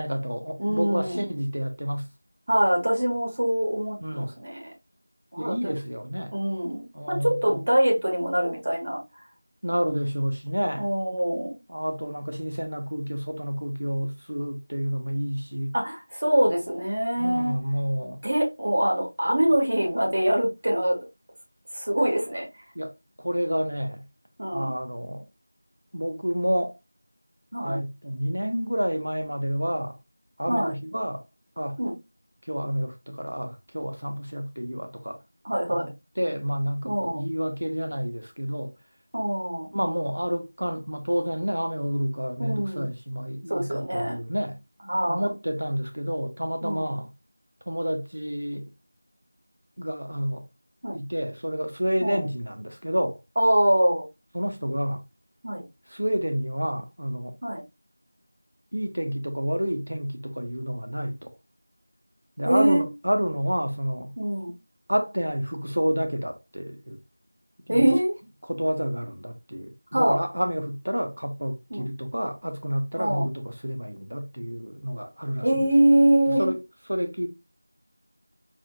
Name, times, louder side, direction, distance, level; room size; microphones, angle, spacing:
voice 1, 0.0-2.1 4.0-4.3 5.4-6.3 6.9-7.6 9.6-10.9 11.7-15.7 17.2-18.2 22.7-22.9 23.2-24.0 24.5-25.3 25.9-26.8 27.6-30.0 30.4-31.2 31.6-31.8 32.5-35.2 35.8-38.7 39.7-44.6 45.1-47.1 47.7-48.7 49.8-50.4 50.9-53.2 54.3-55.0 55.9-57.4 58.7-61.3 62.4-64.1 64.9-67.0 67.7-67.9 68.4-75.7 76.3-76.6 76.9-77.3, equal, 75° right, 1.1 m, -29 dB
voice 2, 0.6-1.3 2.5-4.6 5.3-5.7 6.3-9.0 10.8-11.6 15.7-17.5 18.2-21.0 21.7-22.5 24.4-24.7 27.5-27.8 30.5-30.7 31.8-32.0 35.4-35.8 36.8-37.2 39.1-39.7 42.4-42.9 43.5-44.2 44.9-45.3 46.6-46.9 50.8-51.0 52.0-52.3 53.4-54.0 55.4-55.6 57.4-57.6 62.4-62.8 64.2-64.5 67.7-68.1 69.9-70.2 71.7-71.9 73.0-73.3 75.4-76.5, right 1 dB, 45° right, 1.6 m, -24 dB
4.1 x 2.7 x 2.4 m
figure-of-eight pair, 175°, 0 cm